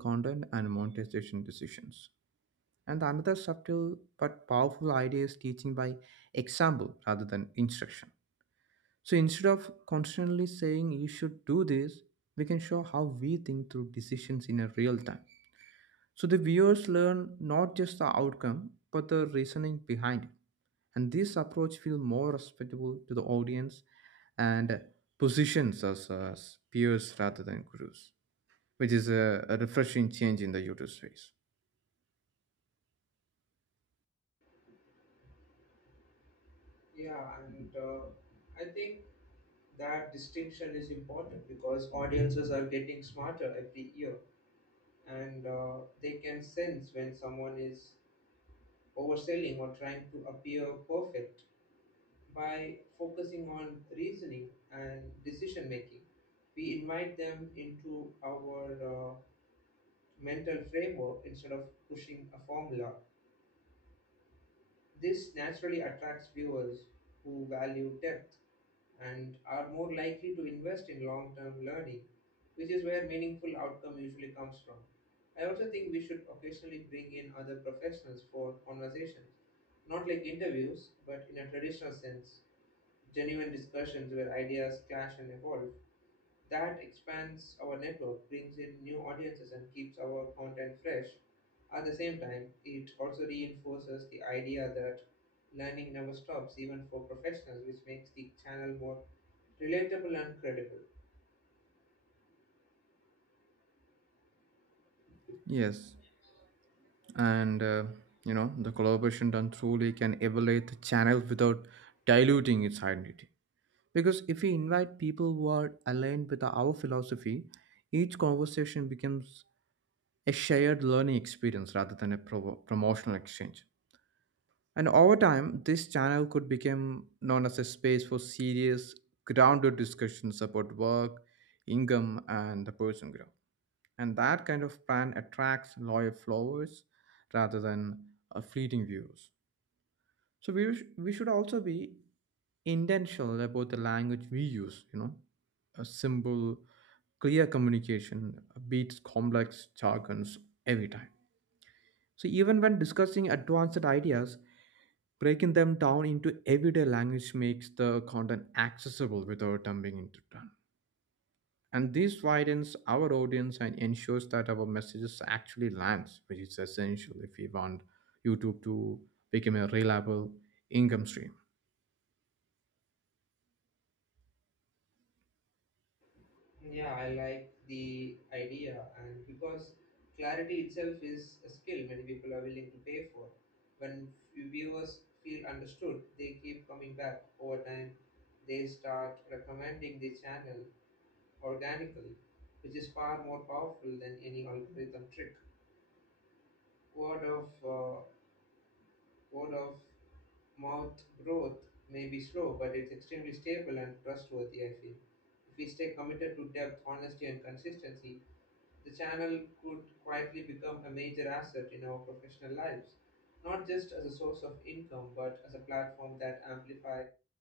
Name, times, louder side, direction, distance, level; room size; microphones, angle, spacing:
voice 1, 0.0-2.1 2.9-6.0 6.3-8.0 9.1-12.0 12.4-15.2 16.2-20.3 21.0-23.8 24.4-24.9 25.2-27.9 28.8-31.3 105.5-105.9 107.1-113.2 113.9-117.4 117.9-119.2 120.3-123.5 124.8-128.9 129.3-131.2 131.7-133.2 134.0-136.7 137.3-139.1 140.5-142.0 142.7-145.2 145.8-146.6 147.2-151.1 152.2-154.4 155.2-160.5 161.7-167.8 168.2-169.1 169.3-170.4 170.7-171.3, right 6 dB, 70° right, 0.4 m, -31 dB
voice 2, 36.6-39.1 39.5-44.2 45.0-47.9 48.9-51.3 52.3-56.0 56.6-59.2 60.1-63.0 64.9-66.8 67.2-68.3 68.9-72.0 72.6-74.8 75.3-79.3 79.8-82.4 83.0-85.7 86.4-91.2 91.7-95.0 95.5-99.0 99.6-100.8 105.1-105.4 106.2-106.4 176.6-179.7 180.2-183.3 183.8-187.9 188.4-190.7 191.4-192.2 192.6-195.3 196.9-198.2 199.3-199.8 200.6-201.6 201.9-205.0 205.6-208.2 208.8-212.9 213.4-217.0, left 1 dB, 55° left, 4.6 m, -40 dB
12.5 x 7.8 x 2.9 m
head